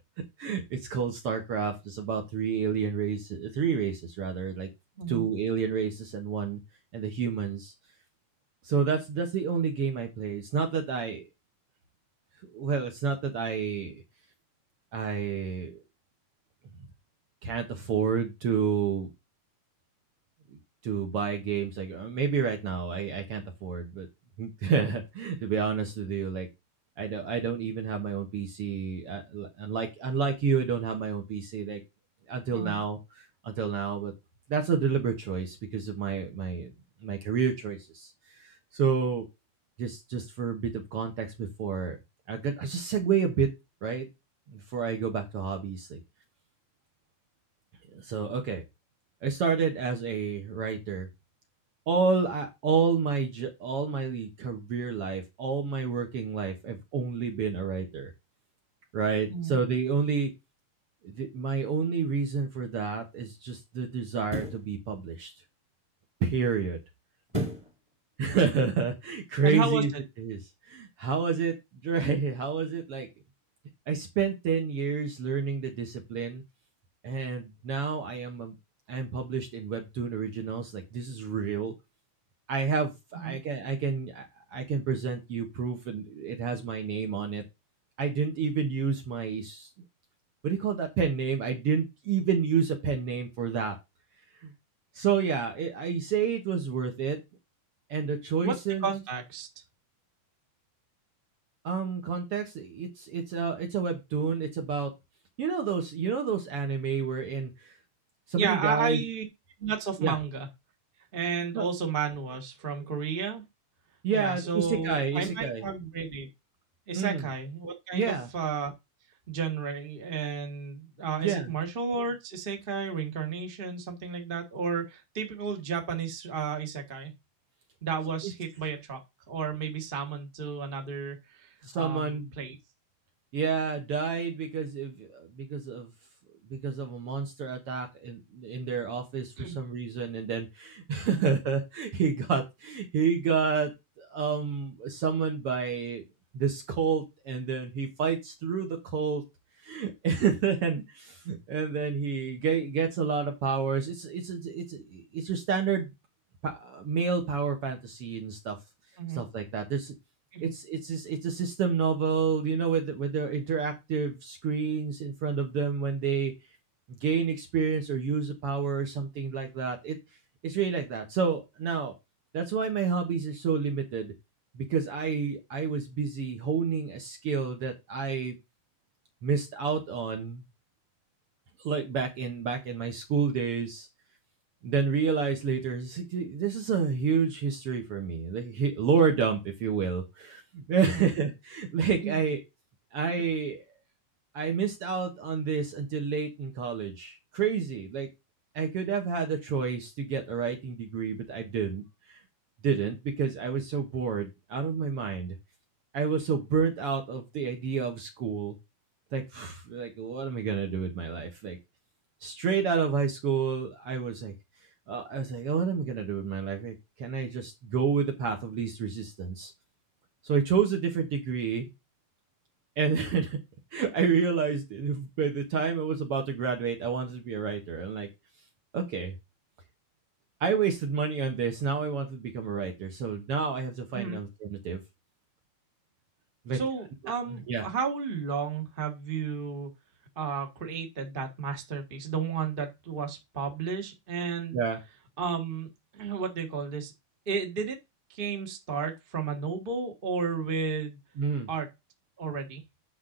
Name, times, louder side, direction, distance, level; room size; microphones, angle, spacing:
voice 1, 0.4-4.7 5.1-6.6 6.9-7.7 8.7-11.2 12.4-14.0 14.9-15.8 17.4-19.1 20.5-24.1 24.4-26.5 27.0-31.8 32.3-34.1 34.5-36.7 37.0-38.1 38.4-39.2 39.8-42.0 42.3-43.5 43.8-44.1 44.5-46.0 47.9-48.6 49.2-51.1 51.9-58.1 58.9-60.3 61.0-65.3 66.2-66.8 68.2-69.9 70.2-70.4 70.7-71.6 71.8-73.1 73.9-76.4 77.0-78.6 78.9-81.7 82.5-87.4 88.0-89.7 90.4-93.8 94.4-94.5 95.0-97.2 97.9-98.9 101.6-104.9 105.4-107.5 108.3-109.0 110.0-110.2 111.5-111.7 114.0-115.6 116.9-117.3 117.9-118.3 121.2-121.5 128.2-128.3 131.7-132.3 133.3-135.9 136.5-146.0 146.3-149.2 149.6-155.9 156.4-158.6 159.1-159.9 160.4-166.3 166.9-170.0 170.4-171.9 172.3-174.1 174.5-178.3 179.2-180.4 181.6-183.9 184.6-192.4 192.9-193.6 194.3-198.1 198.6-201.8 202.1-202.2 202.6-205.3 205.9-208.6 209.1-211.6 212.2-214.3 214.9-219.5 220.2-221.7 222.8-223.4 223.7-228.1 228.7-229.1 230.4-234.8 236.5-236.6 237.0-237.6 244.5-244.8 251.2-251.5, right 6 dB, 60° right, 1.7 m, -29 dB
sound 1, 62.3-62.5 64.2-64.7 67.3-67.8 68.2-68.3, right 1 dB, 15° right, 1.4 m, -32 dB
voice 2, 69.4-69.8 83.1-83.4 98.4-98.5 98.8-99.5 108.3-109.2 109.6-110.5 111.1-113.4 114.1-116.3 116.9-118.7 119.3-127.1 127.8-129.0 129.3-132.6 139.4-139.6 141.0-141.3 159.0-159.2 160.3-160.5 190.8-191.1 192.0-192.2 233.9-234.2 236.5-239.7 240.1-244.6 245.2-246.9 247.3-247.8 248.1-251.0 251.5-251.7 252.2-252.6, right 6 dB, 35° right, 0.8 m, -32 dB
9.9 x 5.7 x 3.8 m
omnidirectional pair, 3.9 m